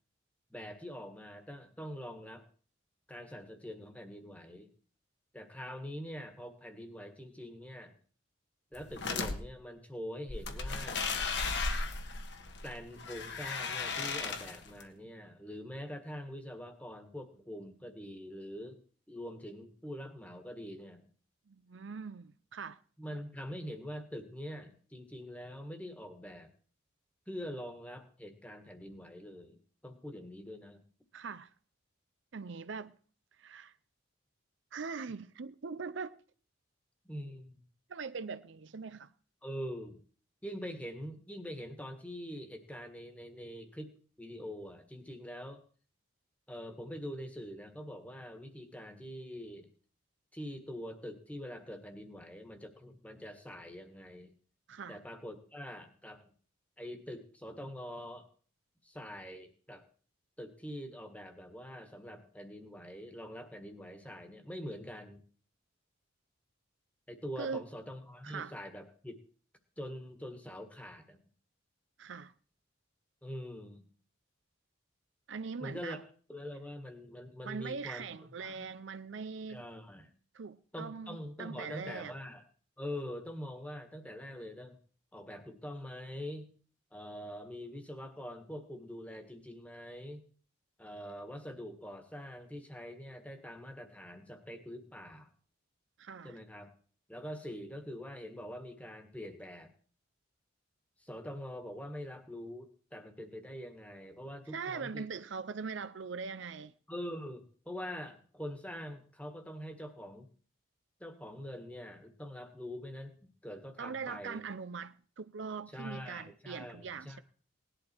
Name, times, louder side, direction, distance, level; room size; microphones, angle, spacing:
voice 1, 0.5-2.4 3.1-4.7 5.3-7.9 8.7-11.1 12.6-18.8 19.1-21.1 23.0-26.5 27.3-30.8 37.0-37.6 39.4-40.0 40.4-43.9 44.2-45.6 46.5-49.7 50.3-54.3 54.9-56.2 56.8-58.3 58.8-59.8 60.4-65.2 67.1-69.2 69.8-71.2 73.2-73.8 75.6-76.0 76.3-78.0 78.4-78.8 79.5-80.1 80.7-82.4 82.8-84.8 85.1-86.5 86.9-90.2 90.8-95.3 96.2-96.7 97.1-99.7 101.0-105.1 106.9-110.3 111.0-114.4 115.7-117.2, equal, 5° left, 1.6 m, -44 dB
sound 1, 8.8-9.3 10.3-14.8, left 4 dB, 55° left, 1.4 m, -36 dB
voice 2, 21.5-22.8 31.1-31.5 32.3-32.9 33.4-33.7 34.7-36.2 37.9-39.1 54.7-55.0 67.4-67.6 68.2-68.5 72.0-72.3 75.3-76.0 77.4-79.6 80.3-82.1 96.0-96.4 104.5-106.7 113.8-117.2, right 5 dB, 65° right, 0.5 m, -41 dB
18.5 x 11.5 x 4.5 m
head